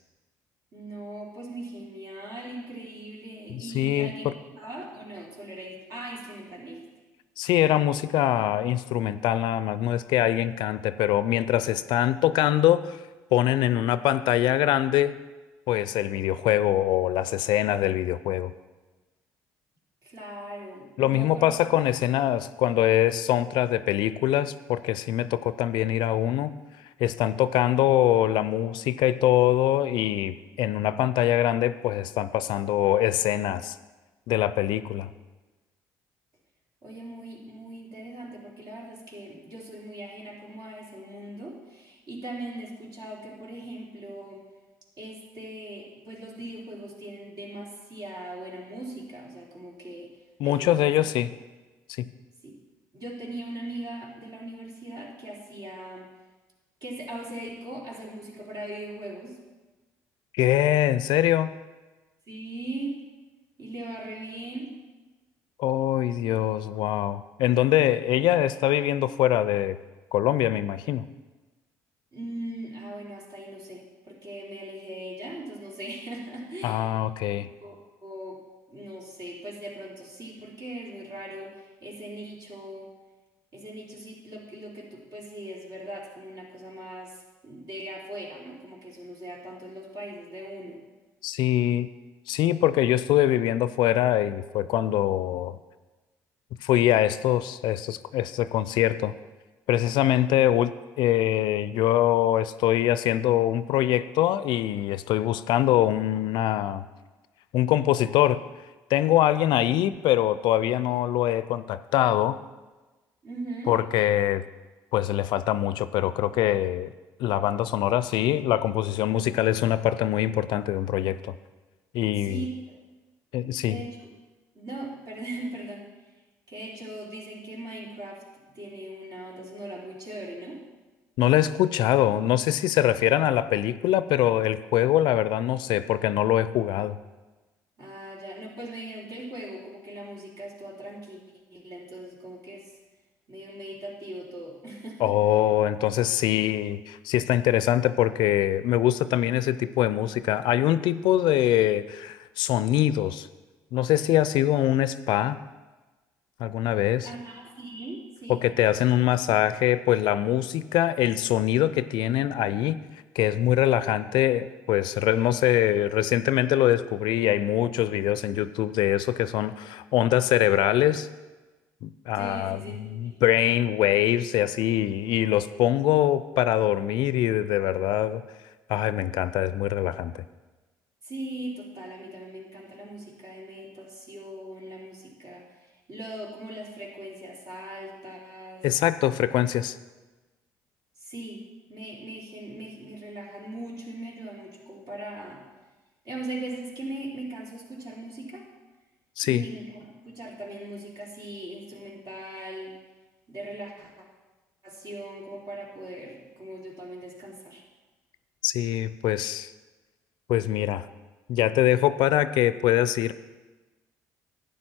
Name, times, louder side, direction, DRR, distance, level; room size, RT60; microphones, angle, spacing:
voice 1, 0.7-6.9 20.0-21.6 36.8-44.4 45.0-50.1 50.4-51.0 52.4-52.5 52.9-56.1 56.8-59.4 62.3-63.0 63.6-64.8 72.1-76.9 77.3-77.8 78.0-78.4 78.7-82.9 83.5-90.8 113.2-113.8 122.2-122.8 123.4-124.1 124.5-125.8 126.5-128.2 128.5-130.6 137.8-141.2 141.5-142.7 143.3-145.1 157.0-158.5 172.1-172.7 173.0-173.2 181.0-188.7 191.0-191.4 191.7-195.4 196.0-198.4 199.2-199.8 200.0-202.7 203.3-204.0 204.6-207.6, right 1 dB, 55° right, -3 dB, 3.4 m, -39 dB
voice 2, 3.5-4.3 7.4-13.0 13.3-15.2 15.7-18.5 21.0-26.5 27.0-33.8 34.3-35.1 50.4-51.3 52.0-52.1 60.3-61.5 65.6-69.8 70.1-71.0 76.6-77.5 91.2-91.9 92.3-95.5 96.6-99.1 99.7-100.7 101.0-106.8 107.5-108.4 108.9-112.4 113.7-114.4 114.9-116.9 117.2-121.3 121.9-122.4 123.3-123.8 131.2-137.0 145.0-153.3 153.7-155.4 156.4-157.1 158.3-162.8 163.2-171.1 171.8-178.2 178.7-180.2 188.6-189.8 199.2-199.4 208.4-209.5 210.3-210.9 211.3-213.1, left 13 dB, 70° left, 15 dB, 0.4 m, -23 dB
11.5 x 9.4 x 4.3 m, 1.2 s
hypercardioid pair, 55°, 8 cm